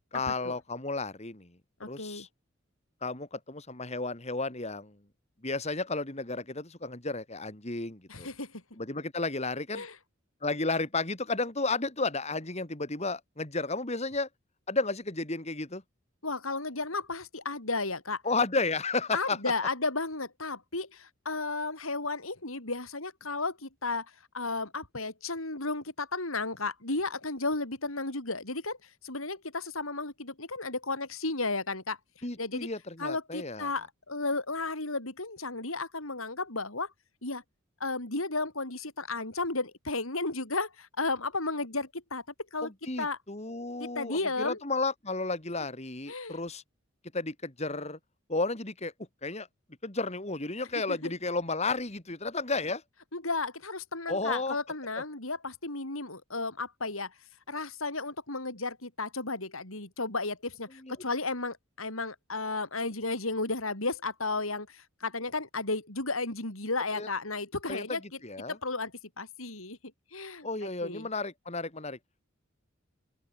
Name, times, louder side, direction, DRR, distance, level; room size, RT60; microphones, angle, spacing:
voice 1, 0.1-1.5 1.8-2.3 3.0-4.9 5.4-8.3 8.8-9.8 10.4-14.3 14.7-15.8 18.2-19.4 32.2-33.7 42.6-46.6 47.1-48.0 48.3-48.9 49.2-49.5 49.8-52.8 54.1-54.6 60.8-60.9 66.9-67.1 67.7-67.8 68.2-68.6 70.4-72.0, left 3 dB, 30° left, 2.6 m, -32 dB
voice 2, 1.8-2.3 8.1-8.6 9.7-9.9 16.2-18.2 19.1-24.1 24.3-28.8 29.0-32.0 32.4-32.7 33.0-36.9 37.2-37.4 37.8-42.2 42.5-42.7 43.0-43.2 43.8-44.6 46.1-46.4 50.7-51.1 53.1-57.1 57.5-68.0 68.5-69.8 70.1-71.1, left 3 dB, 90° left, 6.8 m, -33 dB
open air
head